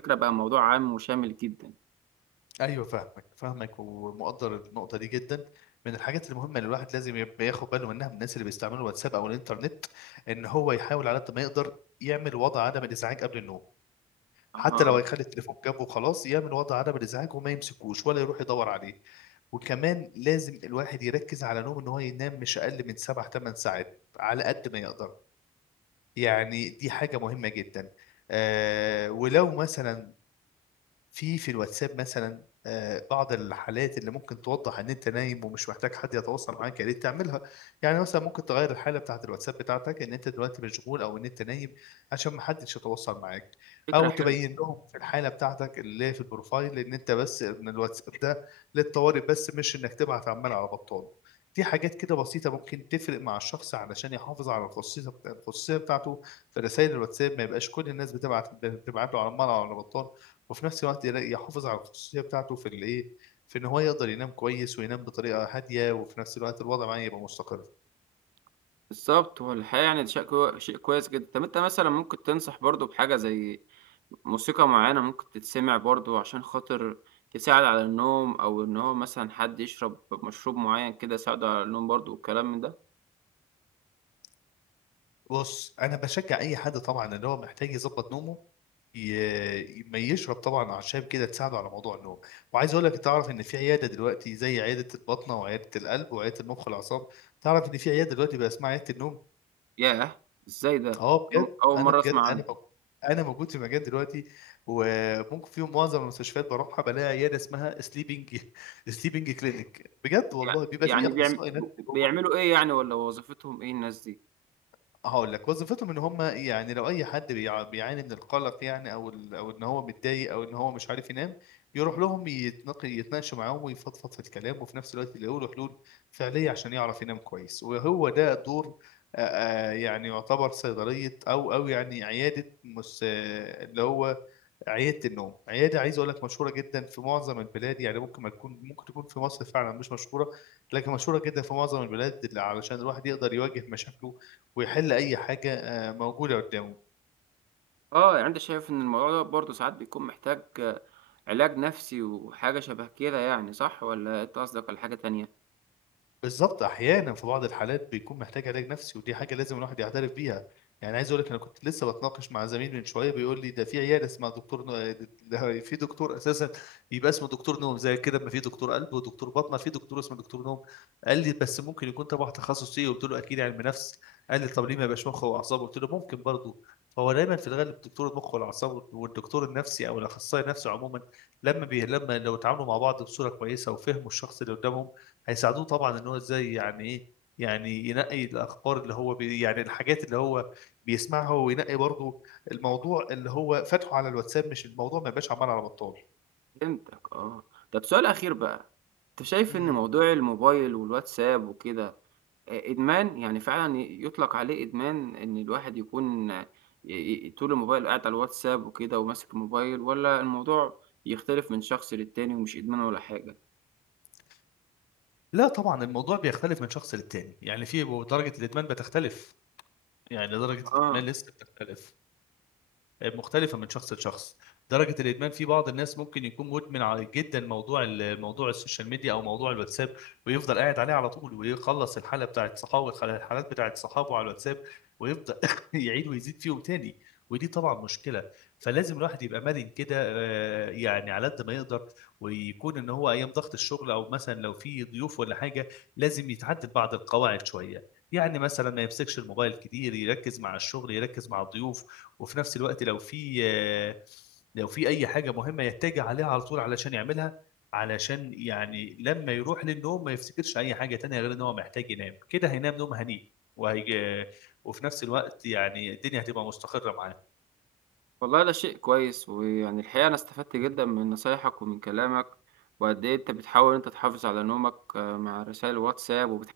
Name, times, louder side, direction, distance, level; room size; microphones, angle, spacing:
voice 1, 0.0-1.7 14.5-15.0 44.0-44.3 68.9-73.6 74.2-77.0 77.3-82.7 99.8-100.1 100.5-101.0 101.3-102.4 110.4-110.6 110.8-114.1 147.9-150.8 151.3-155.3 196.6-196.8 197.1-197.4 197.7-198.6 199.2-201.9 202.5-206.5 206.8-210.7 211.1-213.3 220.7-221.0 268.2-272.2 272.8-276.5, right 15 dB, 75° right, 0.5 m, -27 dB
voice 2, 2.6-3.1 3.4-5.4 5.8-11.7 12.0-13.6 14.6-19.3 19.6-23.8 24.2-25.1 26.2-27.9 28.3-30.1 31.1-47.9 48.2-51.1 51.6-63.0 63.5-67.6 85.3-88.4 88.9-99.2 100.9-101.5 101.7-102.4 103.0-111.6 111.9-112.0 115.0-121.3 121.7-123.8 124.3-128.7 129.1-134.2 134.7-146.7 156.2-160.4 160.8-165.0 165.2-176.5 177.0-181.0 181.4-187.0 187.4-195.9 199.5-199.8 215.3-219.3 220.1-220.6 220.9-221.2 221.6-221.9 223.0-236.9 237.3-238.2 238.6-247.8 248.1-254.2 254.5-257.3 257.7-263.2 263.6-264.3 264.6-267.1, left 15 dB, 85° left, 0.8 m, -30 dB
22.0 x 9.6 x 3.2 m
hypercardioid pair, 40°, 16 cm